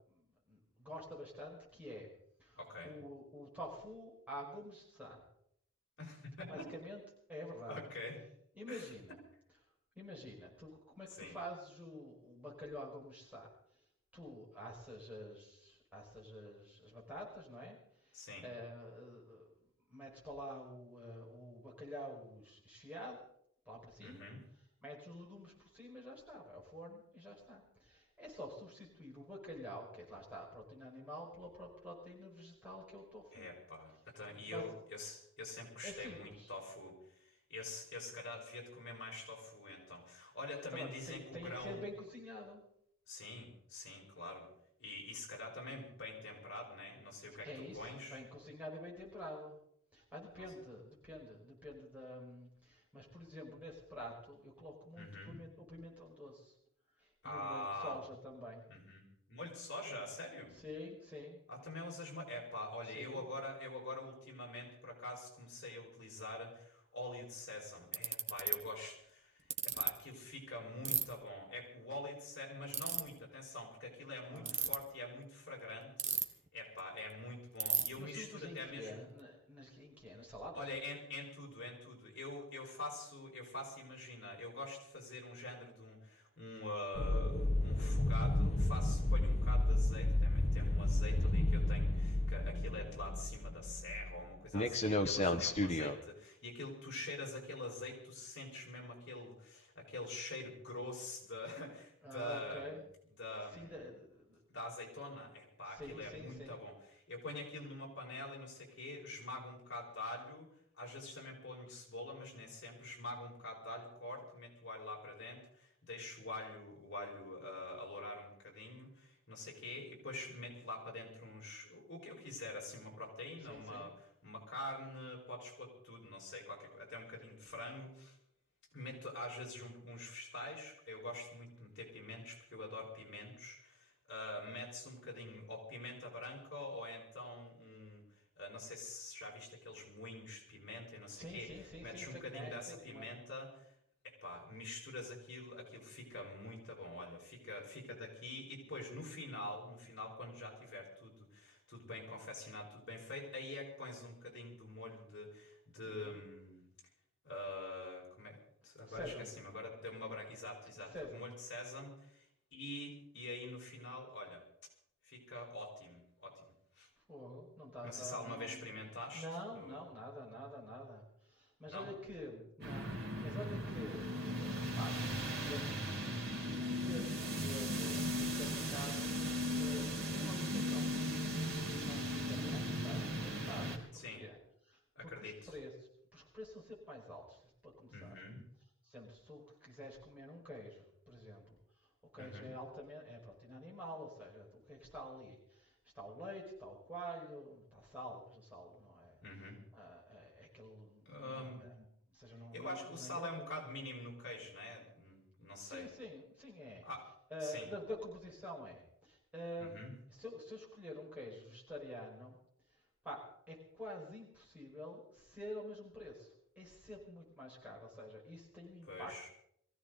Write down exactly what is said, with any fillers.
gosta bastante, que é okay. o, o tofu à Gomes de Sá. Basicamente, é verdade. Okay. Imagina, imagina, tu, como é que Sim. tu fazes o, o bacalhau à Gomes de Sá? Tu assas as, assas as, as batatas, não é? Sim. Uh, metes para lá o, uh, o bacalhau esfiado, para lá para cima, uhum. metes os legumes por cima e já está, vai ao forno e já está. É só substituir o bacalhau, que é, lá está, a proteína animal, pela proteína vegetal, que é o tofu. É pá, então, e eu, eu, eu sempre gostei é muito de tofu. Esse, esse calhar devia de comer mais tofu, então. Olha, também então, dizem tem, que o grão... Tem que ser bem cozinhado. Sim, sim, claro. E, e se calhar também bem temperado, né? Não sei o que é que é tu isso, pões. Bem cozinhado e bem temperado. Ah, depende, depende, depende da... Mas, por exemplo, nesse prato, eu coloco muito uhum. pimentão, o pimentão doce. E ah, o molho de soja também. Uhum. Molho de soja? A sério? Sim, sim. Ah, também usas... É pá, olha, eu agora, eu agora ultimamente, por acaso, comecei a utilizar óleo de sésamo. É pá, eu gosto... Epá, aquilo fica muito bom. É o óleo de sésamo, mas não muito, atenção, porque aquilo é muito forte e é muito fragrante. Epá, é muito bom. E eu mas misturo até mesmo. É? Nas em que é? Na salada? Olha, em, em tudo, em tudo. Eu, eu faço, eu faço, imagina, eu gosto de fazer um género de um, um, uh, um fogado, faço, ponho um bocado de azeite, também tem um azeite ali que eu tenho, que aquilo é de lá de cima da serra ou uma coisa Nixono assim. Sound Studio. E aquilo que tu cheiras aquele azeite, tu sentes mesmo aquele, aquele cheiro grosso da, da, ah, okay. da, sim, da, da azeitona. Epá, sim, aquilo é sim, muito sim. bom. Eu ponho aquilo numa panela e não sei o quê, esmago um bocado de alho, às vezes também ponho cebola, mas nem sempre, esmago um bocado de alho, corto, meto o alho lá para dentro, deixo o alho, o alho uh, alourar um bocadinho, não sei o quê, e depois meto lá para dentro uns, o que eu quiser, assim, uma proteína, sim, uma, sim. uma carne, podes pôr tudo, não sei, qualquer, até um bocadinho de frango. Meto às vezes um, uns vegetais, eu gosto muito de meter pimentos, porque eu adoro pimentos. Uh, mete-se um bocadinho ou pimenta branca ou então um, uh, não sei se já viste aqueles moinhos de pimenta e não sei o quê, sim, metes sim, um bocadinho é, dessa sim, pimenta, epá, misturas aquilo, aquilo fica muito bom, olha, fica, fica daqui e depois no final, no final quando já tiver tudo, tudo bem confeccionado, tudo bem feito, aí é que pões um bocadinho do molho de, de uh, como é? Agora esqueci-me, agora deu-me uma branca, exato, exato, o molho de sésamo. E, e aí no final, olha, fica ótimo, ótimo. Oh, não tá, não sei tá, se alguma não. vez experimentaste. Não, não, nada, nada, nada. Mas não. olha que, não, mas olha que, pá, sim, acredito. Os preços, os preços vão ser mais altos, para começar. Uhum. Sempre se tu quiseres comer um queijo, por exemplo, o queijo uhum. é altamente, é proteína animal, ou seja, o que é que está ali? Está o leite, está o coalho, está sal, mas o sal não é, uhum. uh, é, é aquele... Um, é, seja, não, eu não, acho que o sal é, é um bocado mínimo no queijo, não é? Não sei. Sim, sim, sim é. Ah, uh, sim. Da, da composição é. Uh, uhum. se, eu, se eu escolher um queijo vegetariano, pá, é quase impossível ser ao mesmo preço. É sempre muito mais caro, ou seja, isso tem um impacto. Pois.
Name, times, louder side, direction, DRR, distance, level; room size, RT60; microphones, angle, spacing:
voice 1, 0.1-2.1 2.4-5.2 6.5-7.0 7.3-7.8 8.5-9.2 10.0-13.5 14.1-17.8 18.0-19.5 19.9-23.2 23.7-24.3 24.8-33.5 34.5-34.6 35.8-36.5 40.7-42.6 47.4-49.6 49.9-56.5 57.0-58.7 60.6-61.4 62.9-63.3 74.2-74.6 78.0-80.6 95.1-95.5 102.0-102.8 103.5-104.4 105.6-106.6 123.5-123.9 141.1-143.1 155.8-156.2 158.8-159.3 160.9-161.2 167.1-168.7 169.1-181.1 181.5-184.4 184.7-185.7 186.1-188.1 188.8-191.6 192.1-199.2 199.7-201.8 202.1-203.6 205.6-206.8 207.3-209.8 210.1-212.4 213.0-219.3, equal, 5° right, -4 dB, 5.6 m, -49 dB
voice 2, 2.6-2.9 6.0-6.7 7.7-8.2 8.7-8.8 11.2-11.4 18.1-18.4 24.0-24.4 33.3-41.8 43.1-44.5 44.8-48.2 50.4-50.5 55.0-55.4 57.2-58.0 58.7-60.6 61.5-76.1 76.5-79.0 80.5-102.8 103.2-103.9 104.5-110.5 110.7-128.2 128.7-138.0 138.4-141.5 141.8-143.7 144.0-156.7 157.2-162.3 162.5-164.4 165.0-166.5 166.8-166.9 167.8-169.2 169.5-169.8 171.7-171.9 176.8-177.1 183.9-184.2 185.0-185.5 187.9-188.4 192.2-192.5 199.2-199.6 201.1-201.6 202.5-205.9 206.8-207.1 207.4-207.7 209.6-209.9 218.9-219.3, left 2 dB, 60° left, -1 dB, 5.3 m, -46 dB
Ratchet pawl, 67.2-67.3 67.9-68.5 69.5-69.9 70.8-71.0 72.7-73.0 74.4-74.8 76.0-76.5 76.8-76.9 77.1-77.2 77.6-77.9, right 8 dB, 35° right, 1.2 m, -33 dB
sound 1, 86.9-94.2 94.5-95.9, left 1 dB, 30° left, 1.1 m, -32 dB
sound 2, 172.6-183.8, left 1 dB, 55° right, 3.4 m, -37 dB
22.5 x 16.0 x 4.0 m, 0.69 s
head